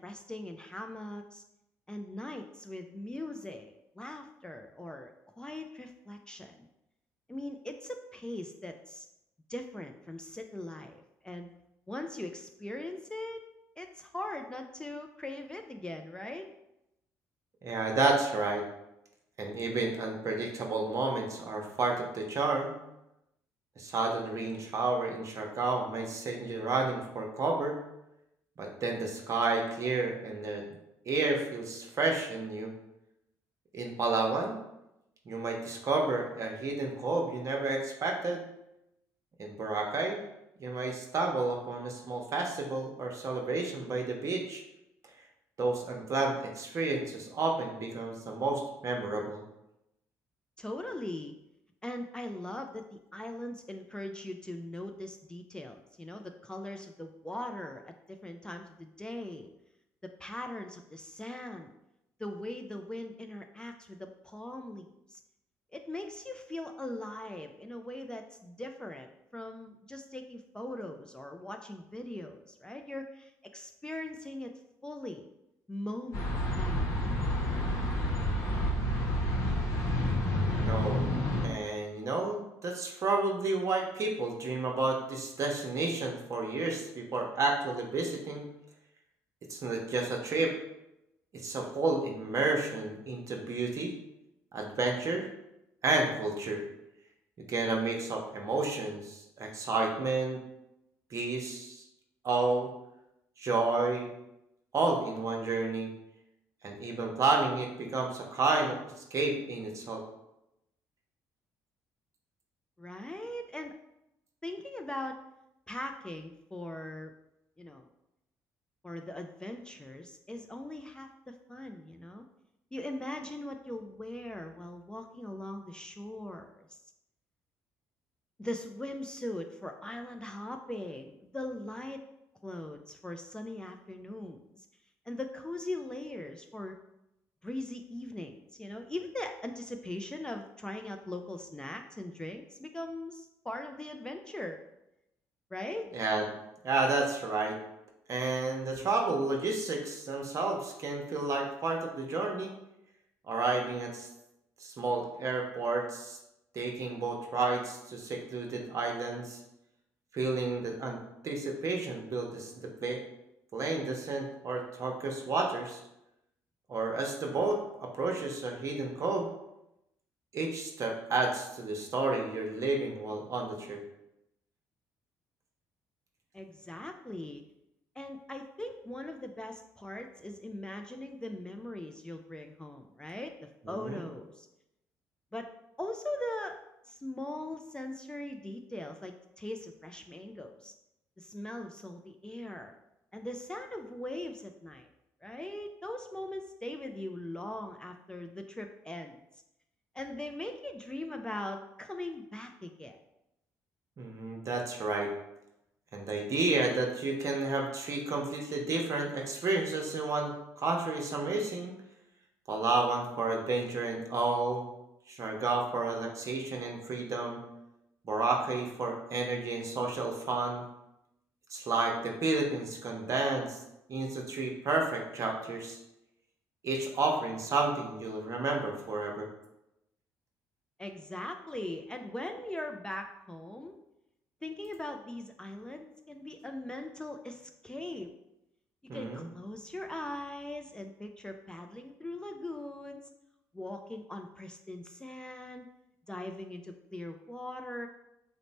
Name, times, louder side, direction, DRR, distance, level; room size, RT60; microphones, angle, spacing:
voice 1, 0.0-1.4 1.9-6.7 7.3-9.1 9.5-11.5 11.9-13.4 13.8-16.5 50.6-51.3 51.8-59.5 60.0-61.7 62.2-65.2 65.7-74.5 74.8-75.3 75.7-76.3 76.5-77.3 112.8-113.7 114.4-115.2 115.7-117.1 117.6-117.9 118.8-122.2 122.7-126.8 128.4-132.0 132.4-134.7 135.1-136.8 137.4-144.6 145.5-145.9 176.3-177.4 178.0-184.5 185.3-185.5 185.8-186.6 186.9-190.7 191.2-192.7 193.1-194.9 195.2-199.2 199.9-203.0 230.8-233.8 234.4-238.1 238.9-243.0 243.5-245.7 246.1-247.9, left 1 dB, 15° left, 4 dB, 0.3 m, -41 dB
voice 2, 17.6-18.7 19.4-22.7 23.8-27.8 28.6-30.6 31.1-32.7 33.7-34.5 35.3-38.4 39.4-40.2 40.6-44.6 45.6-49.4 80.6-81.1 81.4-88.5 89.5-90.5 91.4-93.9 94.5-95.3 95.8-96.6 97.4-100.4 101.1-101.8 102.2-102.7 103.4-104.1 104.7-105.9 106.6-108.8 109.1-110.0 145.9-146.3 146.6-147.6 148.1-152.5 153.3-154.1 154.6-156.2 156.5-159.4 160.1-161.0 161.2-163.0 163.5-165.8 166.7-169.3 170.3-173.8 183.7-184.0 204.0-205.1 205.9-211.7 212.5-214.7 215.1-217.4 218.0-220.6 221.5-223.6 223.9-225.8 226.6-229.3 238.9-239.3, right 3 dB, 50° right, 2 dB, 0.8 m, -31 dB
sound 1, 76.1-81.5, left 1 dB, 50° left, 0.8 m, -29 dB
3.0 x 2.1 x 4.0 m, 0.87 s
hypercardioid pair, 60°, 7 cm